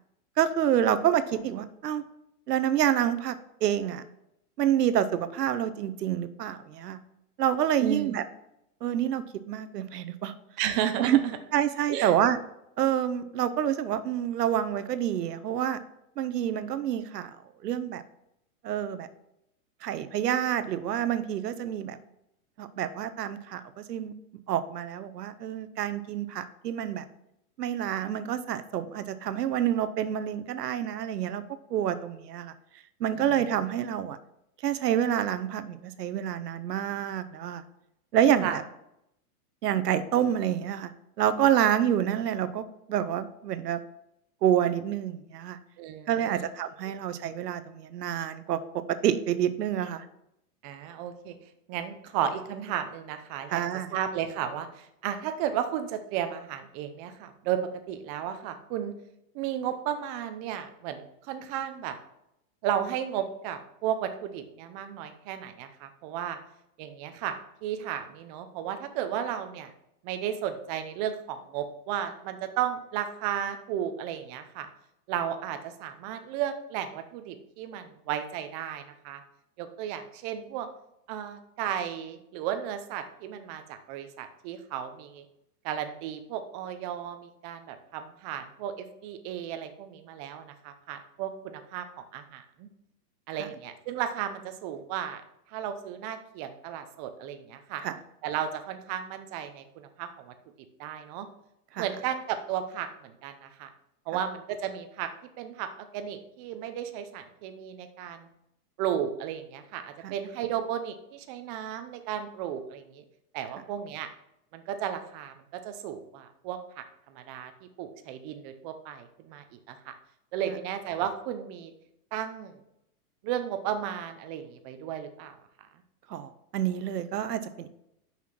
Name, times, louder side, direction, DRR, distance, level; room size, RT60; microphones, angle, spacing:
voice 1, 0.4-2.0 2.5-4.0 4.6-7.0 7.4-8.2 8.8-10.4 11.0-11.2 11.5-12.4 12.8-15.8 16.2-17.3 17.6-18.0 18.6-19.1 19.8-22.0 22.6-24.1 24.5-27.0 27.6-31.4 31.7-32.5 33.0-34.2 34.6-37.6 38.1-38.6 39.6-40.9 41.2-42.6 42.9-43.8 44.4-45.6 46.1-50.1 53.5-53.9 93.4-93.5 97.8-98.0 101.7-101.9 110.0-110.1 120.5-120.6 126.1-127.7, right 10 dB, 85° right, 13 dB, 0.9 m, -28 dB
voice 2, 7.8-8.1 10.6-11.4 11.9-12.1 33.2-33.4 38.4-38.6 45.8-46.4 46.9-47.0 50.6-51.4 51.7-53.6 53.9-57.6 57.9-58.9 59.3-62.0 62.6-66.4 66.8-69.7 70.0-74.7 75.1-79.2 79.6-80.7 81.1-85.2 85.6-92.7 93.3-95.2 95.5-97.8 98.2-100.3 100.8-101.3 101.8-103.7 104.1-105.1 105.4-108.3 108.8-113.0 113.3-114.1 114.5-119.9 120.3-121.7 122.1-122.6 123.2-125.3, right 9 dB, 25° right, 8 dB, 0.6 m, -34 dB
6.1 x 5.8 x 5.8 m, 0.81 s
hypercardioid pair, 150°, 47 cm